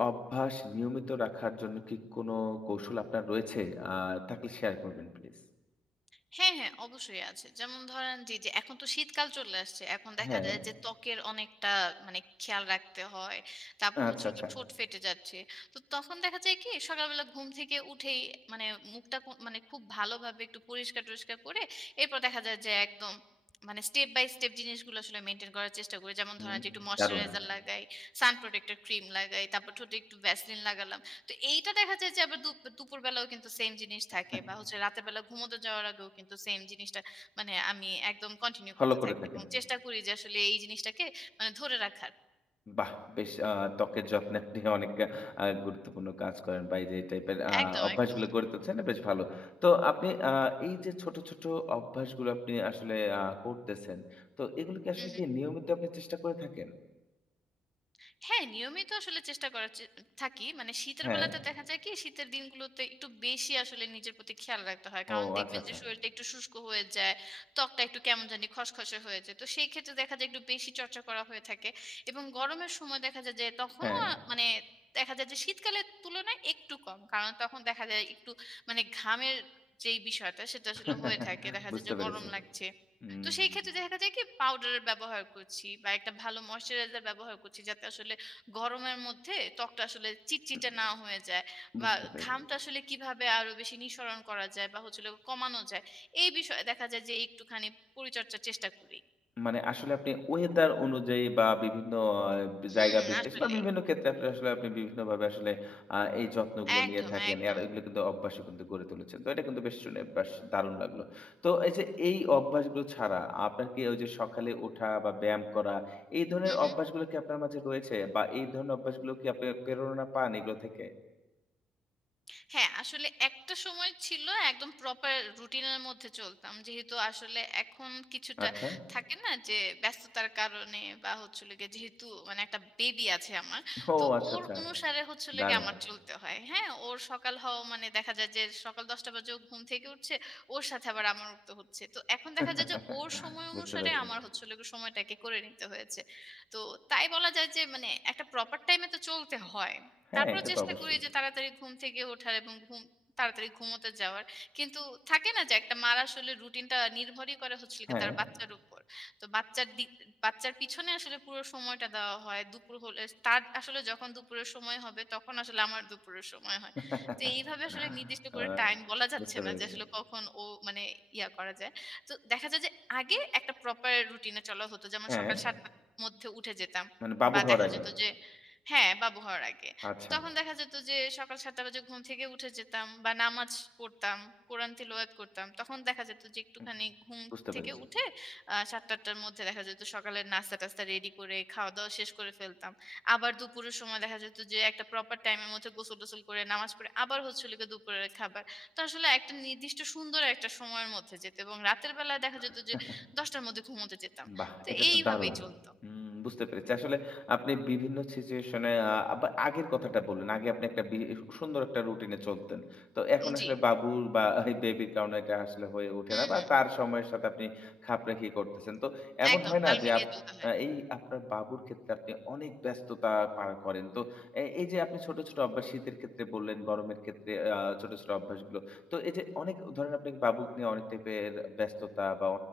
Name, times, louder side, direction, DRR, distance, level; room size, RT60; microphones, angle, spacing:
voice 1, 0.0-5.1 10.2-10.6 14.0-14.1 14.4-14.5 26.4-26.6 27.0-27.3 38.8-39.4 42.7-56.7 61.0-61.3 65.1-65.6 73.8-74.1 80.9-81.1 81.4-82.1 83.0-83.3 91.7-91.9 92.1-92.2 99.4-120.9 128.4-128.8 133.9-134.6 135.3-135.6 142.4-142.5 143.1-143.9 150.1-150.8 157.9-158.2 166.9-167.2 167.7-168.0 168.3-168.6 169.4-169.6 175.1-175.4 177.0-177.8 179.8-180.2 186.6-186.7 187.3-187.7 204.3-204.8 205.1-205.3 205.8-220.0 220.4-232.4, left 4 dB, 35° left, 5 dB, 2.9 m, -33 dB
voice 2, 6.3-23.2 23.6-38.7 39.5-42.1 47.5-48.0 55.0-55.2 58.0-59.9 60.2-74.6 74.9-79.4 79.8-82.7 83.2-99.0 102.7-103.6 106.7-107.6 116.4-116.7 122.3-149.9 150.1-152.9 153.2-159.9 160.2-175.5 176.0-176.9 177.3-177.7 178.0-205.5 213.2-213.5 216.1-216.4 219.2-220.5, left 1 dB, 5° left, 12 dB, 1.5 m, -36 dB
27.5 x 20.0 x 9.8 m, 1.0 s
figure-of-eight pair, 45°, 4 cm